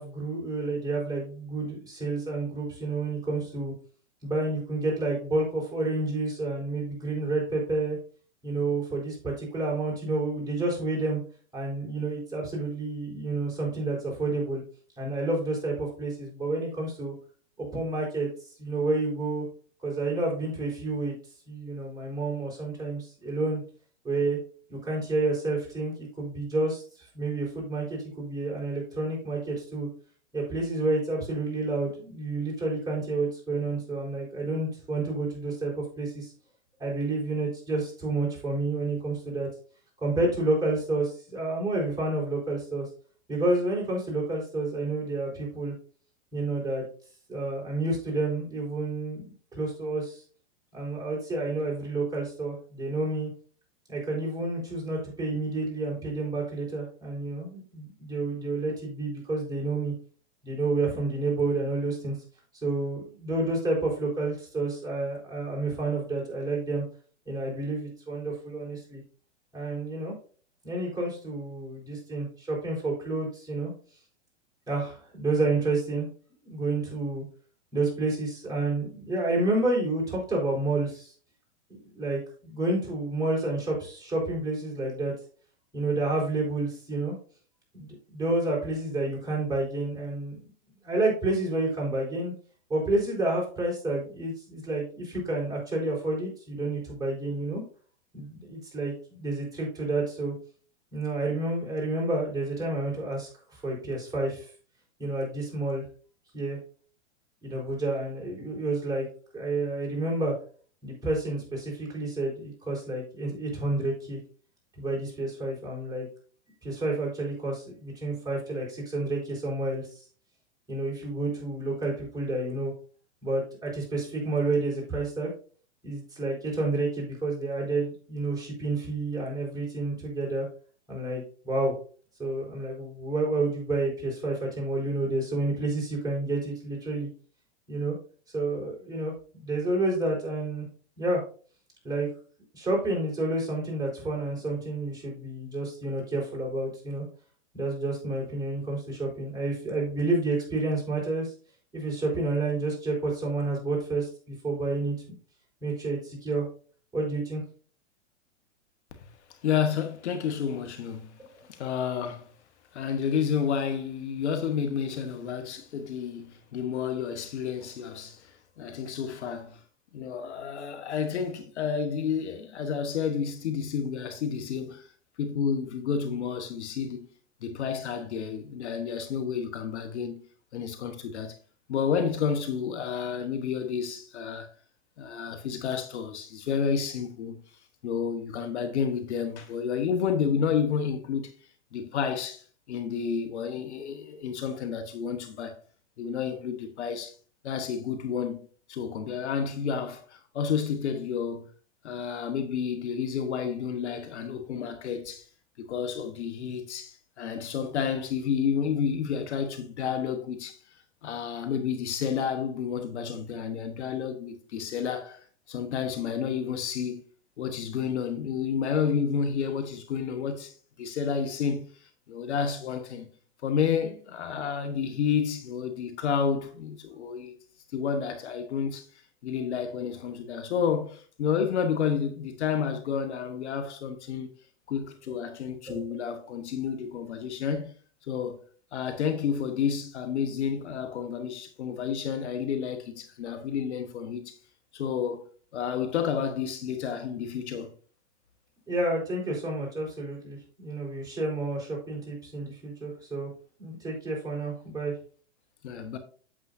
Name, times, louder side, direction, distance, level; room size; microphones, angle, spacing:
voice 1, 0.0-3.7 4.2-8.0 8.4-11.2 11.5-14.6 15.0-17.1 17.6-19.5 19.8-21.1 21.5-23.6 24.0-24.4 24.7-29.9 30.3-36.3 36.8-39.5 40.0-42.9 43.3-45.7 46.3-46.8 47.3-50.2 50.7-53.3 53.9-59.9 60.4-62.2 62.6-66.8 67.3-69.0 69.5-70.1 70.6-73.7 74.7-76.1 76.4-77.2 77.7-81.1 81.7-85.1 85.7-87.1 87.7-90.4 90.8-92.3 92.7-97.6 98.1-100.3 100.9-104.5 105.0-105.8 106.3-106.6 107.4-109.1 109.3-110.3 110.8-114.2 114.8-116.1 116.6-120.0 120.7-122.7 123.2-125.3 125.8-130.5 130.9-131.7 132.2-137.1 137.7-137.9 138.3-140.7 141.0-141.2 141.8-142.1 142.5-147.0 147.5-151.3 151.7-155.0 155.6-156.5 156.9-157.4 161.4-161.5 235.7-235.8 248.7-253.3 253.6-254.9, right 2 dB, 10° right, 4.1 m, -29 dB
voice 2, 159.4-162.3 162.7-169.6 169.9-174.9 175.2-177.1 177.4-180.3 180.5-181.4 181.7-184.5 185.0-187.4 187.8-191.3 191.7-195.6 196.0-197.1 197.4-201.5 201.8-205.3 205.7-210.6 211.0-217.0 217.4-223.1 223.4-227.3 227.7-228.8 229.2-234.3 234.7-237.7 238.1-238.4 238.7-244.4 244.7-245.2 245.5-247.7 255.6-256.0, left 7 dB, 65° left, 1.2 m, -30 dB
8.6 x 7.4 x 2.7 m
hypercardioid pair, 115°, 36 cm